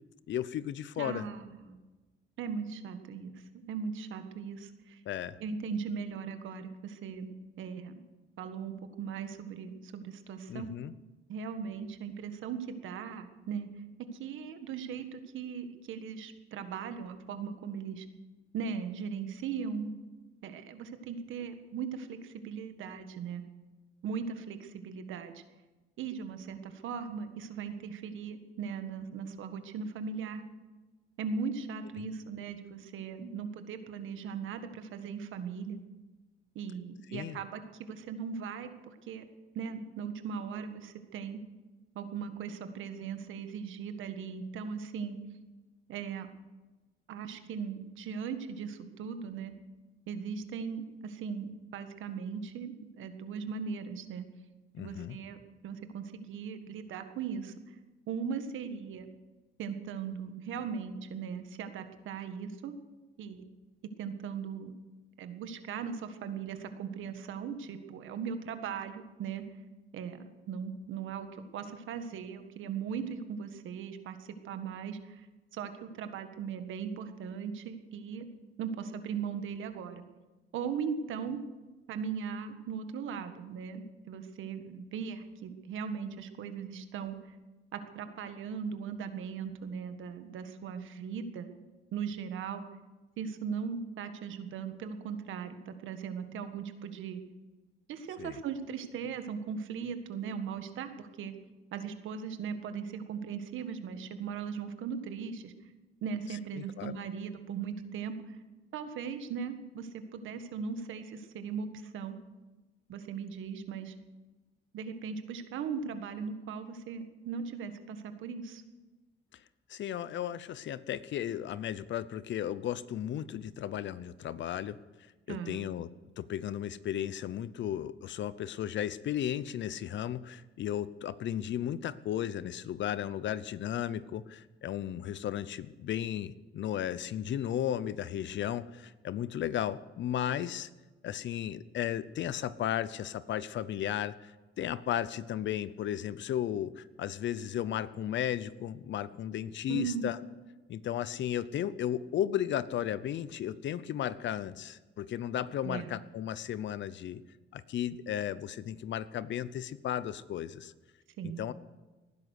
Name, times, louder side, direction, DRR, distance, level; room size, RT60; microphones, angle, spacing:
voice 1, 0.3-1.3 5.1-5.4 10.5-10.9 37.1-37.4 54.7-55.2 98.2-98.4 106.5-107.0 119.7-124.8 125.3-125.9 126.2-140.7 141.0-144.3 144.6-150.2 150.7-157.2 157.5-160.7 161.4-161.5, left 10 dB, 65° left, 17 dB, 0.7 m, -34 dB
voice 2, 1.0-1.8 2.4-5.0 5.4-7.3 7.6-8.0 8.4-10.7 11.3-13.7 14.2-18.0 18.5-19.9 20.4-23.4 24.0-25.4 26.0-30.4 31.2-35.8 36.5-38.7 39.1-39.3 39.5-41.4 41.9-45.2 45.9-46.3 47.1-49.5 50.1-54.2 54.8-55.4 55.6-57.5 58.1-59.1 59.6-62.7 63.2-63.4 64.0-64.7 65.2-69.4 69.9-71.3 71.5-75.3 75.5-78.2 78.6-80.0 80.5-81.4 81.9-87.1 87.7-91.5 91.9-92.6 93.2-97.2 97.9-101.3 101.7-105.5 106.0-108.4 108.7-112.1 112.9-113.9 114.7-118.6 125.3-125.6 149.7-150.0 155.6-155.9 161.2-161.4, right 6 dB, 80° right, 8 dB, 1.6 m, -38 dB
19.0 x 11.0 x 6.6 m, 1.2 s
cardioid pair, 90°, 20 cm